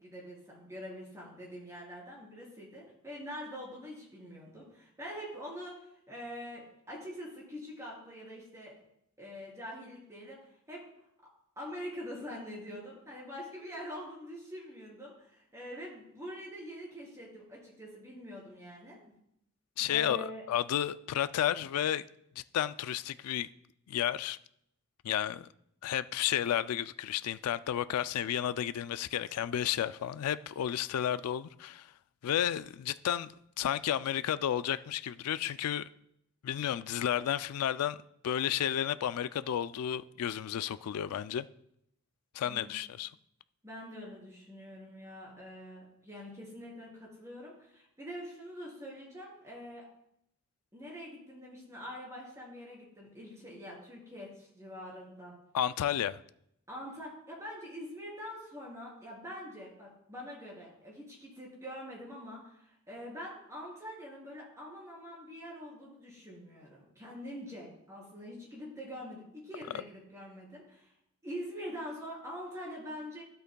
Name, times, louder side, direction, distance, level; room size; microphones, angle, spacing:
voice 1, 0.0-8.7 9.2-10.4 10.7-10.8 11.6-19.1 19.8-20.4 42.4-42.8 43.6-49.8 50.7-55.3 56.7-70.9 71.2-73.2, equal, 15° right, 3.5 m, -44 dB
voice 2, 19.8-22.0 22.4-23.5 23.9-24.4 25.0-25.5 25.8-31.9 32.2-33.3 33.6-35.8 36.4-38.0 38.2-41.5 42.3-43.1 55.5-56.2, left 10 dB, 85° left, 0.3 m, -32 dB
12.5 x 7.9 x 2.2 m
head